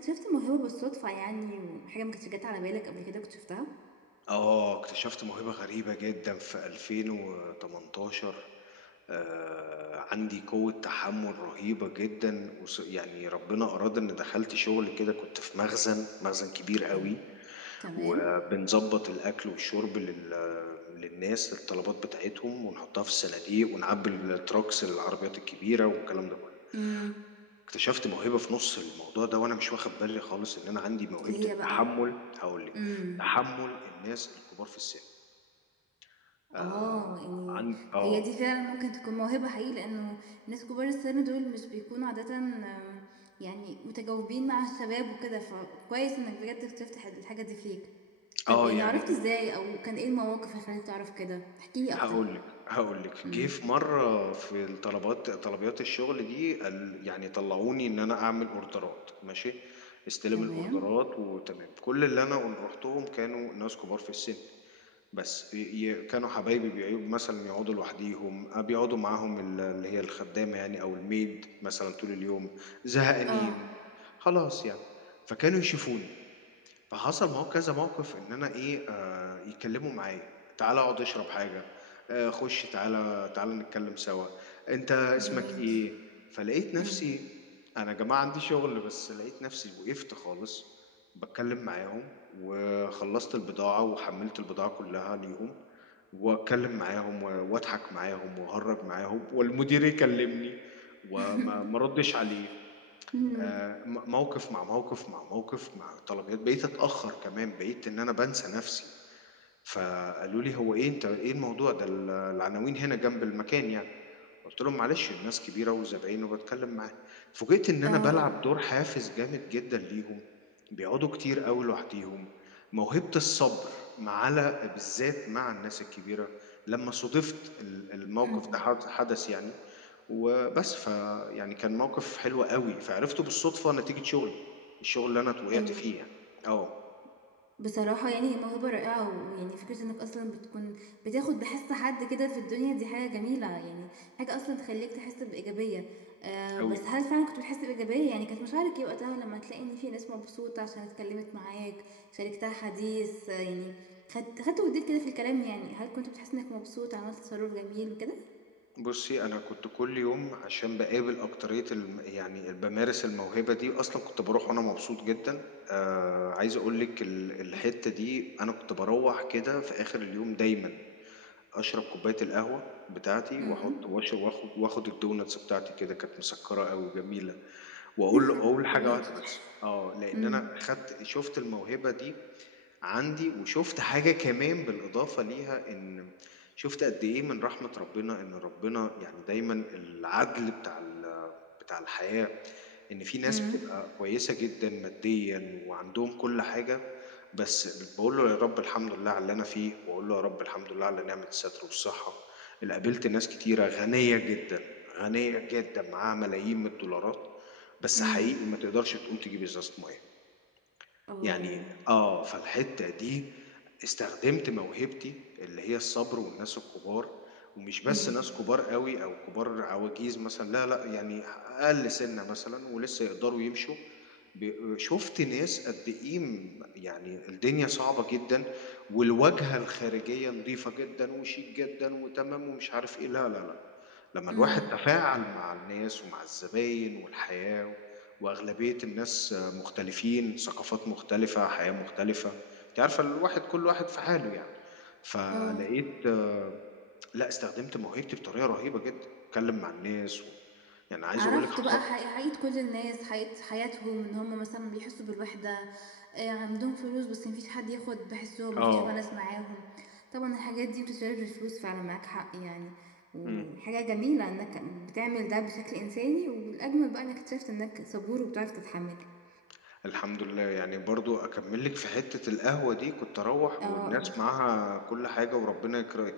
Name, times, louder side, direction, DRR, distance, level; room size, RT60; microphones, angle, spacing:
voice 1, 0.0-3.7 16.9-17.1 17.8-18.2 26.7-27.2 31.2-31.8 32.7-33.2 36.6-37.6 38.0-43.0 43.4-47.8 48.5-52.2 53.2-53.5 60.3-60.8 73.3-73.6 85.2-85.6 86.8-87.0 101.2-101.6 103.1-103.6 117.8-118.4 128.2-128.6 135.5-135.8 137.6-145.8 146.2-151.8 152.1-153.7 154.1-158.2 173.4-173.8 178.1-178.4 178.7-179.0 179.2-179.4 180.1-180.4 193.2-193.6 208.0-208.3 211.1-211.7 217.9-218.1 234.3-234.7 245.3-245.6 251.2-269.0 273.6-274.1, right 4 dB, 40° right, 7 dB, 0.5 m, -34 dB
voice 2, 4.3-8.5 8.7-26.4 26.8-27.1 27.7-32.7 33.2-34.3 34.6-35.0 36.5-37.1 37.5-38.2 48.5-49.2 51.9-52.4 52.7-58.9 59.2-64.4 65.1-71.4 71.6-73.7 74.2-74.8 75.3-76.1 76.9-80.3 80.6-85.9 86.3-87.2 87.7-90.6 91.2-95.5 96.1-102.5 103.4-108.8 109.7-113.9 114.4-120.2 120.7-126.3 126.7-134.4 134.8-136.0 136.4-136.7 146.6-146.8 158.8-159.4 159.8-170.8 171.1-172.6 172.9-179.0 179.3-182.1 182.4-182.5 182.8-191.3 191.7-207.2 207.5-210.0 211.2-213.2 213.5-217.1 217.6-223.8 224.3-233.5 233.9-237.8 238.2-242.3 242.8-244.5 244.7-246.6 247.1-249.0 249.3-250.3 250.9-251.8 258.6-258.9 263.2-263.5 269.6-276.1, left 5 dB, 70° left, 11 dB, 0.4 m, -31 dB
15.0 x 13.5 x 2.5 m, 2.6 s
head